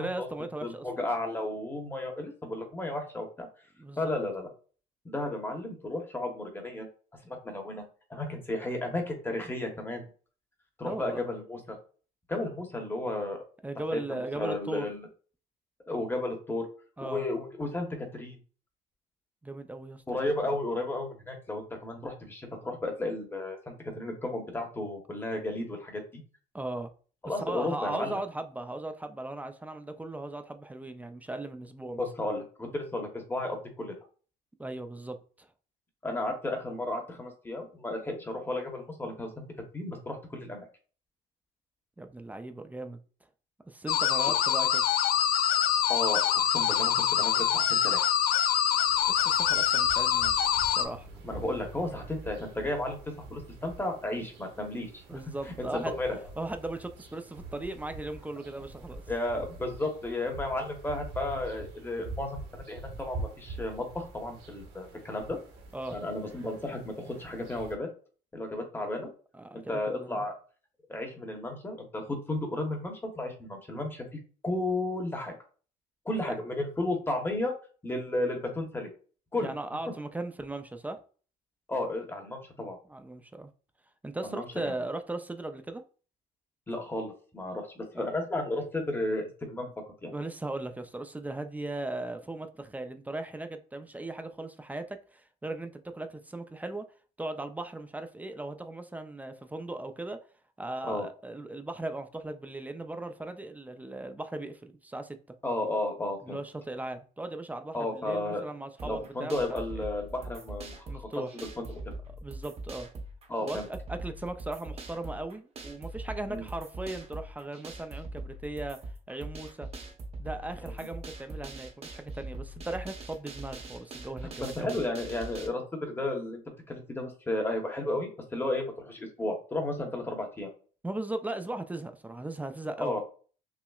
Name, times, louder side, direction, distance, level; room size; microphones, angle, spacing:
voice 1, 0.0-1.0 3.8-4.1 10.8-11.2 13.6-14.9 17.0-17.2 19.4-20.2 26.5-26.9 27.2-32.1 34.6-35.5 42.0-43.0 43.7-44.9 49.1-50.4 50.8-51.1 55.1-55.9 56.4-59.0 65.7-66.0 69.3-70.3 79.4-81.0 82.9-83.5 84.0-85.8 88.0-88.1 90.1-96.8 97.2-100.2 100.6-105.2 106.2-109.9 110.9-111.3 112.2-112.9 113.4-118.8 119.1-119.7 120.2-124.8 130.8-133.0, right 2 dB, 10° right, 0.4 m, -38 dB
voice 2, 0.6-3.5 4.0-4.5 5.0-6.9 7.2-10.1 10.8-11.8 12.3-13.4 13.9-15.1 15.9-16.7 17.0-18.4 20.1-26.2 27.2-28.2 32.0-33.9 36.0-39.5 39.7-40.7 45.9-48.1 51.2-53.0 53.3-56.2 59.1-65.4 65.9-67.9 68.3-69.1 69.5-70.3 70.9-74.1 74.4-75.4 76.0-77.5 77.8-78.9 79.3-79.5 81.7-82.8 84.2-84.7 86.7-90.1 100.8-101.1 105.4-106.4 107.7-108.5 108.8-111.7 113.3-113.7 116.3-116.5 120.6-120.7 124.4-126.4 126.7-130.5 132.8-133.0, left 2 dB, 15° left, 1.0 m, -33 dB
sound 1, 43.9-50.9, left 9 dB, 65° left, 0.5 m, -25 dB
sound 2, 48.8-67.8, right 2 dB, 80° right, 1.3 m, -45 dB
sound 3, 108.8-125.5, right 2 dB, 40° right, 0.8 m, -42 dB
5.8 x 2.0 x 2.3 m
cardioid pair, 110°, 17 cm